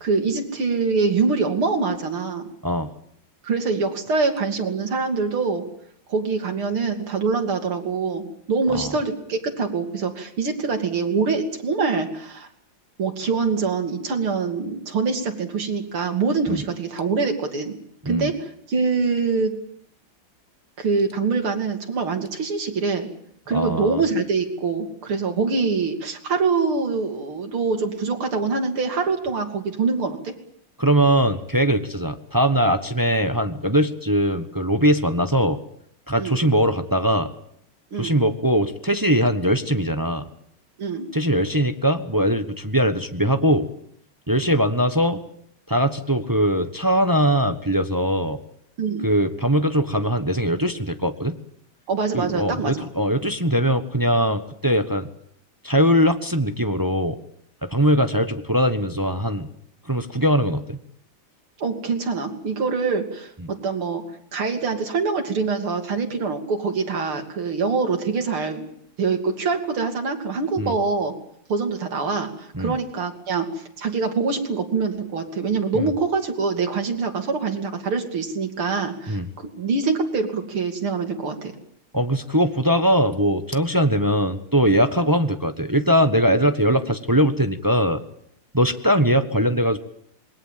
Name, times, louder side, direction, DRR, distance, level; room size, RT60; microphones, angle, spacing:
voice 1, 0.0-2.5 3.4-5.7 6.1-12.5 13.0-17.7 18.1-19.6 20.8-23.1 23.5-30.3 36.2-36.4 37.9-38.1 40.8-41.1 48.8-49.1 51.9-52.9 61.6-64.0 64.3-68.7 69.0-71.1 71.5-81.5, right 4 dB, 90° right, 4 dB, 3.7 m, -24 dB
voice 2, 23.5-24.0 30.8-35.6 36.1-37.3 37.9-40.3 41.1-43.7 44.3-45.2 45.7-48.4 49.0-51.4 52.1-55.1 55.6-57.2 57.6-59.5 59.9-60.8 70.6-70.7 72.5-72.8 75.7-75.9 79.1-79.3 81.9-88.0 88.5-89.8, equal, 15° right, 9 dB, 0.9 m, -21 dB
27.0 x 21.5 x 7.6 m, 0.69 s
omnidirectional pair, 2.3 m